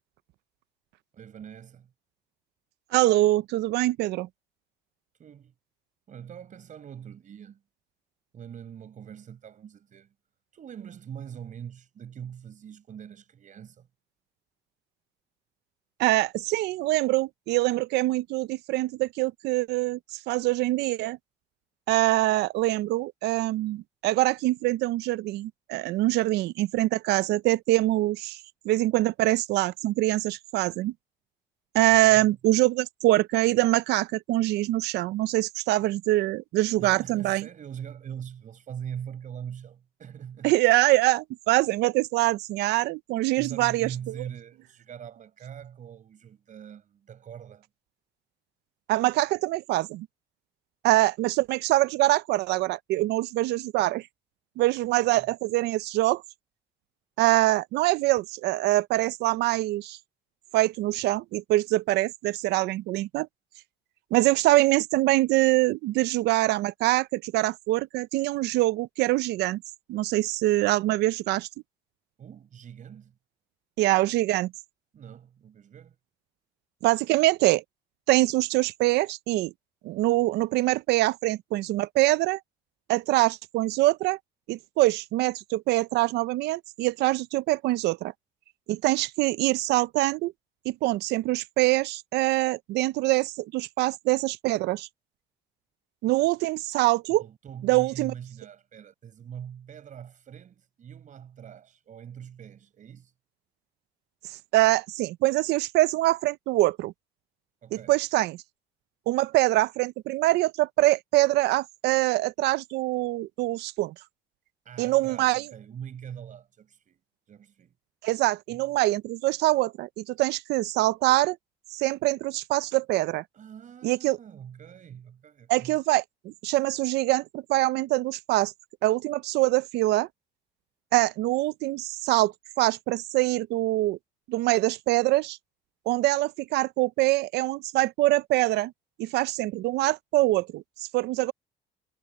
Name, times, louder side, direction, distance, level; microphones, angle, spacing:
voice 1, 1.1-1.9 5.2-5.5 6.1-7.6 8.3-10.1 10.5-13.9 31.9-32.3 36.8-40.5 43.4-47.6 55.0-55.3 72.2-73.2 74.9-76.0 97.1-103.1 107.6-107.9 114.6-117.0 117.3-117.8 118.5-118.7 123.3-125.8, right 8 dB, 50° right, 5.6 m, -42 dB
voice 2, 2.9-4.3 16.0-20.0 20.3-21.2 21.9-28.4 28.6-30.9 31.7-37.4 40.4-44.1 48.9-50.1 50.8-54.1 54.6-56.2 57.2-60.0 60.5-63.3 64.1-69.6 69.9-71.5 73.8-74.5 76.8-77.6 78.1-79.5 79.8-82.4 82.9-84.2 84.5-88.1 88.7-90.3 90.6-94.9 96.0-97.3 97.6-98.1 104.5-106.9 107.7-108.4 109.1-113.9 114.8-115.4 118.0-121.4 121.7-123.2 123.8-124.2 125.5-128.5 128.8-130.1 130.9-134.0 134.3-135.4 135.9-138.7 139.0-140.6 140.9-141.3, right 18 dB, 80° right, 0.6 m, -24 dB
cardioid pair, 110°, 17 cm